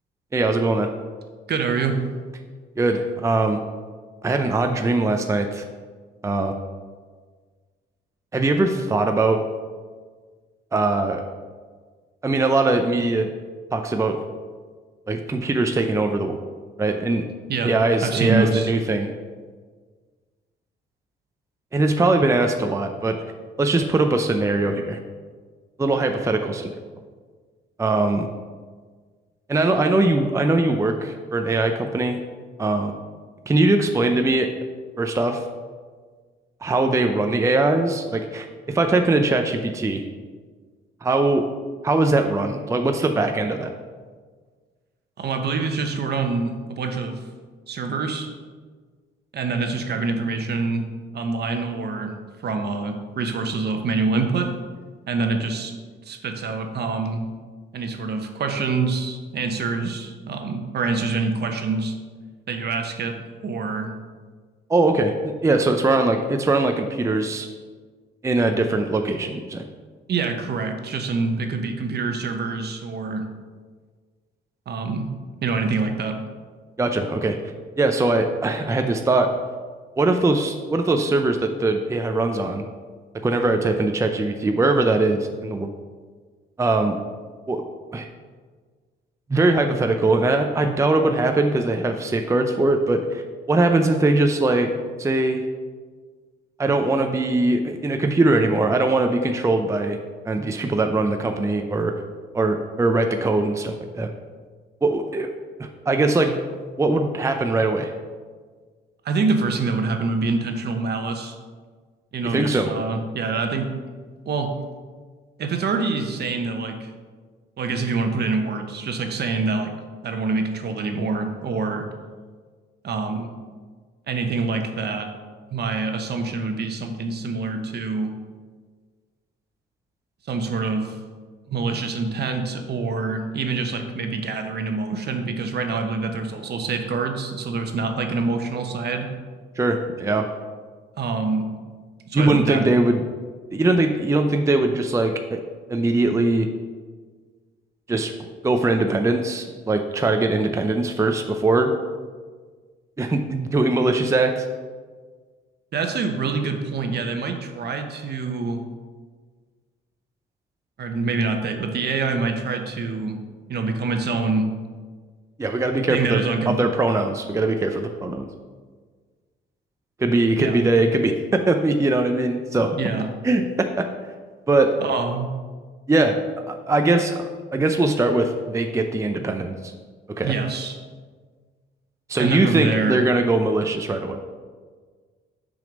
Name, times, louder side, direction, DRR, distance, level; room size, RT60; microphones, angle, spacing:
voice 1, 0.3-0.9 2.8-3.6 4.2-5.6 6.2-6.6 8.3-9.4 10.7-11.2 12.2-13.3 13.7-14.2 15.1-16.4 16.8-17.2 17.6-19.1 21.7-23.2 23.6-25.0 25.8-26.7 27.8-28.3 29.5-32.2 32.6-33.0 33.5-34.5 35.0-35.4 36.6-40.0 41.0-41.5 41.8-43.7 64.7-67.5 68.2-69.6 76.8-77.4 77.8-79.3 80.0-82.6 83.1-85.7 86.6-87.0 87.5-87.6 87.9-88.1 89.3-93.2 93.5-94.7 95.0-95.5 96.6-100.0 100.2-101.9 102.3-104.1 104.8-105.3 105.6-107.9 112.2-112.7 139.6-140.3 142.1-143.0 143.5-145.4 145.7-146.5 147.9-148.1 148.4-151.7 153.0-154.5 165.4-168.3 170.0-172.8 173.2-173.9 174.5-174.7 175.9-176.2 176.5-179.7 180.2-180.3 182.1-184.2, right 2 dB, 15° right, 5 dB, 0.5 m, -21 dB
voice 2, 1.5-2.0 17.5-17.7 18.0-18.7 45.2-47.2 47.7-48.3 49.3-50.8 51.1-52.1 52.4-54.5 55.1-55.7 56.0-57.2 57.7-61.9 62.5-63.2 63.4-63.9 70.1-73.3 74.7-75.1 75.4-76.2 109.0-111.4 112.1-113.7 114.3-114.5 115.4-116.9 117.6-119.7 120.0-121.8 122.8-123.3 124.1-125.1 125.5-128.1 130.3-131.0 131.5-139.1 141.0-141.5 142.1-142.7 155.7-158.6 160.8-163.2 163.5-164.5 165.9-166.6 170.4-170.6 172.8-173.1 174.8-175.3 180.2-180.8 182.2-183.0, right 4 dB, 55° right, 5 dB, 1.0 m, -25 dB
6.3 x 5.2 x 5.2 m, 1.5 s
cardioid pair, 90°, 20 cm